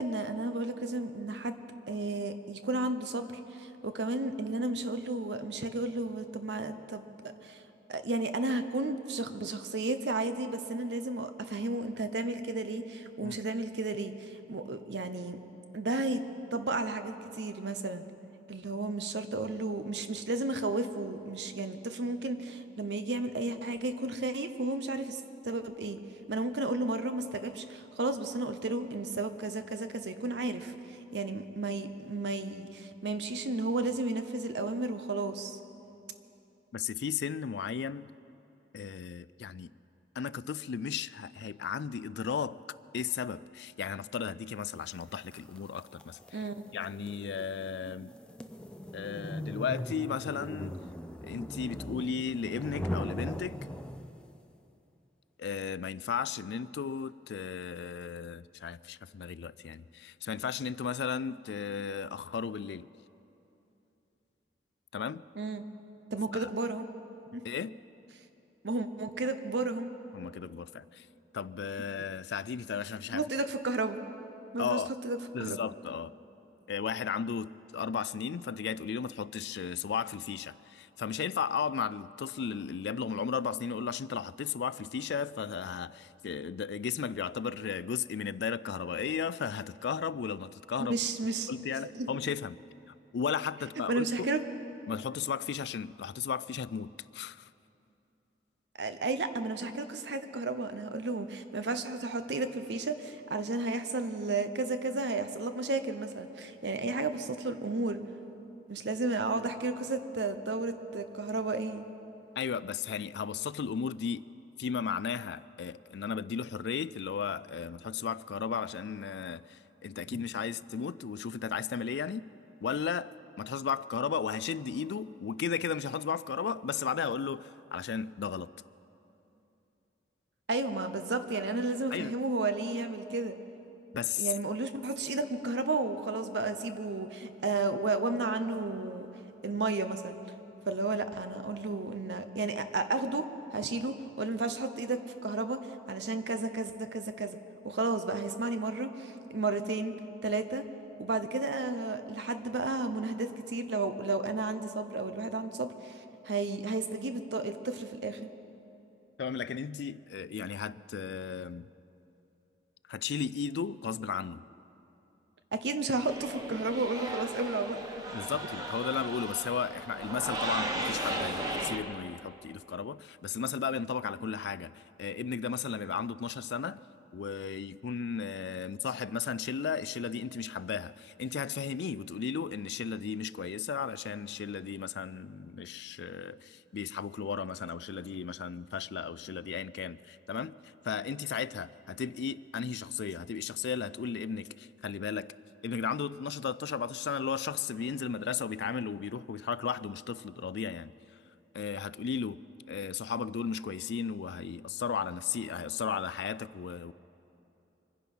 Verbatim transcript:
إن أنا باقول لك لازم إن حد آآ يكون عنده صبر، وكمان إن أنا مش هاقول له مش هاجي أقول له طب ما طب يعني أنا هاكون شخ بشخصيتي عادي، بس أنا لازم أفهّمه أنت هتعمل كده ليه، ومش إمم. هتعمل كده ليه، م يعني ده هيتطبّق على حاجات كتير مثلًا، اللي هو مش شرط أقول له مش مش لازم أخوّفه، مش يعني الطفل ممكن لمّا ييجي يعمل أي حاجة يكون خايف وهو مش عارف السبب إيه، ما أنا ممكن أقول له مرّة ما استجابش، خلاص بس أنا قُلت له إن السبب كذا، كذا، كذا، يكون عارف، يعني ما ي ما ي ما يمشيش إن هو لازم ينفّذ الأوامر وخلاص. بس في سِن معيّن آآ يعني أنا كطفل مش ه هيبقى عندي إدراك إيه السبب، يعني هنفترض هادّيكِ مثل عشان أوضّح لِك الأمور أكتر مثلًا، إمم. يعني آمم آآ دلوقتي مثلًا أنتِ بتقولي لابنِك أو لبنتِك آآ ما ينفعش إن أنتم ت مش عارف مش حاجة في دماغي دلوقتي يعني، بس ما ينفعش إن أنتم مثلًا تأخّروا بالليل، تمام؟ إمم. طب ما هو ف كده كبار أهو، إيه؟ ما هو ما هو كده كبار أهو. هُم كده كبار فعلًا. طب آه، ساعديني طيب عشان ما فيش حاجة في حُط إيدك في الكهربا، ما ينفعش آه، تحط إيدك في الكهربا. بالضبط آه. آآ واحد عنده أربع سنين، فأنتِ جاية تقولي له ما تحطّش صباعك في الفيشة، فمش هينفع أقعد مع الطفل ال اللي يبلغ من العمر أربع سنين وأقول له عشان أنت لو حطيت صباعك في الفيشة فه د جسمك بيعتبر جزء من الدايرة الكهربائية، فهتتكهرب ولمّا تتكهرب مش مش قُلت يعني هو مش هيفهم، ولا حتى تبقى ما أنا قُلت مش له هاحكي لك ما تحطّش صباعك في الفيشة عشان لو حطيت صباعك في الفيشة هتموت. أي لأ، ما أنا مش هاحكي له قصة حياة الكهربا، أنا هاقول له ما ينفعش تحط تحط إيدك في الفيشة علشان هيحصل كذا، كذا، هيحصل لك مشاكل مثلًا، يعني أي حاجة أبسّط له الأمور، مش لازم أقعد أحكي له قصة دورة الكهربا إيه. أيوه، بس يعني هابسّط له الأمور دي فيما معناها آآ إن أنا بادّي له حرية اللي هو آآ ما تحطّش صباعك في الكهربا علشان آه، أنت أكيد مش عايز تموت وشوف أنت عايز تعمل إيه يعني، والّا ما تحطّش صباعك في الكهربا وهاشِد إيده وكده، كده مش هيحط صباعه في الكهربا، بس بعدها هاقول له علشان ده غلط. أيوه، ما بالضبط، يعني أنا لازم أيوه، أفهّمه هو ليه يعمل كده. بس يعني ما اقولوش ما تحطش ايدك من الكهرباء وخلاص بقى سيبه آه و- وامنع عنه الميه مثلا، فاللي هو لا انا اقول له ان يعني أ- أ- اخده هشيله واقول له ما ينفعش تحط ايدك في الكهرباء علشان كذا كذا كذا كذا، وخلاص بقى هيسمعني مره مرتين ثلاثه، وبعد كده آه، لحد بقى مناهدات كتير، لو لو انا عندي صبر او الواحد عنده صبر هي هيستجيب الط- الطفل في الاخر. تمام، لكن أنتِ آآ يعني هت آه، هتشيلي إيده غصبٍ عنه. اكيد مش هحطه في الكهرباء واقول له خلاص ابلع بقى. بالضبط، هو ده اللي أنا باقوله، بس هو إحنا المثل طبعًا ما فيش حد هيسيب ابنه يحط إيده في كهربا، بس المثل بقى بينطبق على كل حاجة، آآ ابنِك ده مثلًا لمّا يبقى عنده اتناشر سنة ويكون آه، مصاحب مثلًا شلة، الشلة دي أنتِ مش حاباها، أنتِ هتفهميه وتقولي له إن الشلة دي مش كويسة علشان الشلة دي مثلًا مش آه، بيسحبوك لورا مثلًا، أو الشلة دي مثلًا فاشلة، أو الشلة دي أيًا كان، تمام؟ فأنتِ ساعتها هتبقي أنهي شخصية؟ هتبقي الشخصية اللي هتقول لابنِك خلّي بالك، ابنك ده عنده اتناشر تلتاشر اربعتاشر سنه، اللي هو شخص بينزل مدرسه وبيتعامل وبيروح وبيتحرك لوحده، مش طفل رضيع يعني، آه، هتقولي له آه، صحابك دول مش كويسين وهيأثروا على نفسي هيأثروا على حياتك و...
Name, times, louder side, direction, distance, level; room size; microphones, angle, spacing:
voice 1, 0.0-1.6 1.9-7.1 7.4-7.6 7.9-15.4 15.7-16.2 16.5-18.0 18.5-26.0 26.3-35.6 46.3-46.7 65.4-65.6 66.1-66.9 67.3-67.4 68.6-69.9 73.1-74.0 74.5-75.6 90.8-91.5 91.8-92.2 93.9-94.4 98.8-108.0 108.7-111.8 120.1-120.2 130.5-133.3 134.2-139.1 139.4-140.2 140.7-143.2 143.5-147.4 147.6-149.9 150.2-150.6 151.0-158.2 165.5-167.8, right 2 dB, 85° right, 0.9 m, -33 dB
voice 2, 36.7-38.1 38.7-39.7 40.2-42.6 42.9-46.5 46.7-48.1 48.9-50.8 51.2-53.6 55.4-62.9 64.9-65.2 66.3-66.5 67.4-67.7 70.1-71.1 71.3-73.2 74.6-74.9 75.3-76.1 76.7-91.0 91.5-92.6 93.1-94.3 94.9-97.5 112.4-114.3 114.6-122.3 122.6-128.5 131.9-132.1 133.9-134.3 159.2-161.7 162.9-164.4 168.1-176.8 177.1-195.3 195.6-200.9 201.5-202.4 202.7-206.9, left 7 dB, 75° left, 0.3 m, -35 dB
sound 1, 45.0-54.3, equal, 5° left, 0.5 m, -40 dB
sound 2, 166.0-171.8, right 1 dB, 20° right, 1.0 m, -36 dB
25.0 x 10.5 x 5.5 m
head